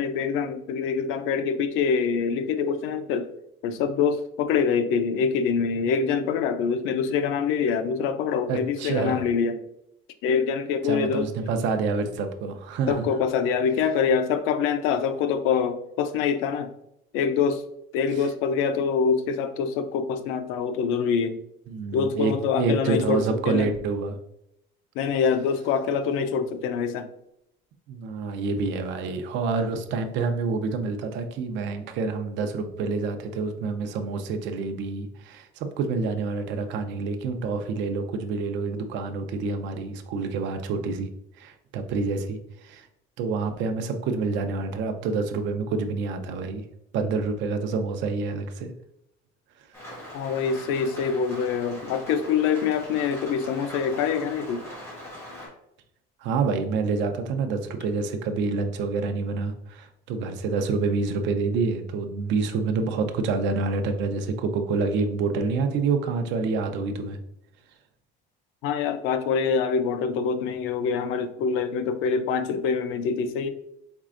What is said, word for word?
Exam exam pad के पीछे लिखे थे क्वेश्चन आंसर, पर सब दोस्त पकड़े गए थे एक ही दिन में। एक जन पकड़ा तो उसने दूसरे का नाम ले लिया, दूसरा पकड़ा उसने तीसरे का अच्छा नाम ले लिया। एक जन के पूरे चलो तो दोस्त उसने फंसा दिया फिर सबको। सबको फंसा दिया। अभी क्या करे यार, सबका प्लान था, सबको तो फ- फंसना ही था ना। एक दोस्त एक दोस्त फंस गया तो उसके साथ तो सबको फंसना था, वो तो जरूरी है। दोस्त हम्म, को तो एक अकेला नहीं एकजुट छोड़ हो सकते सबको ना। लेट हुआ। नहीं नहीं यार, दोस्त को अकेला तो नहीं छोड़ सकते ना वैसा। हाँ ये भी है भाई। और उस टाइम पे हमें वो भी तो मिलता था कि बैंक अगर हम दस रुपए ले जाते थे उसमें हमें समोसे जलेबी सब कुछ मिल जाने वाला था खाने के लिए। क्यों, टॉफ़ी ले लो कुछ भी ले लो। एक दुकान होती थी हमारी स्कूल के बाहर छोटी सी टपरी जैसी, तो वहाँ पे हमें सब कुछ मिल जाने वाला था। अब तो दस रुपए में कुछ भी नहीं आता भाई, पंद्रह रुपए का तो समोसा ही है अलग से। हाँ भाई, सही सही बोल रहे हो। आपके स्कूल लाइफ में आपने कभी समोसे खाए क्या नहीं कुछ? हाँ भाई मैं ले जाता था ना दस रुपए। जैसे कभी लंच वगैरह नहीं बना तो घर से दस रुपए बीस रुपए दे दिए, तो बीस रुपए में तो बहुत कुछ आ जाने वाला था। जैसे कोको कोला की एक बोतल नहीं आती थी वो कांच वाली, याद होगी तुम्हें। हाँ यार, कांच वाले अभी बॉटल तो बहुत महंगे हो गए। हमारे स्कूल लाइफ में तो पहले पाँच रुपए में मिलती थी, सही।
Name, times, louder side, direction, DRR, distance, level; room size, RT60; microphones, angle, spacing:
voice 1, 0.0-3.3 3.6-9.6 10.2-11.3 12.9-16.7 17.1-17.6 17.9-21.4 21.9-23.7 25.0-27.1 50.1-54.7 57.8-57.9 68.6-73.5, left 6 dB, 90° left, 10 dB, 0.5 m, -25 dB
voice 2, 8.5-9.2 10.8-13.1 21.7-24.2 27.9-41.1 41.4-42.9 43.2-46.7 46.9-48.7 56.2-67.2, right 4 dB, 65° right, 6 dB, 0.6 m, -27 dB
Rain, 49.7-55.5, left 1 dB, 15° left, 1.4 m, -41 dB
4.5 x 4.2 x 2.5 m, 0.79 s
cardioid pair, 175°, 21 cm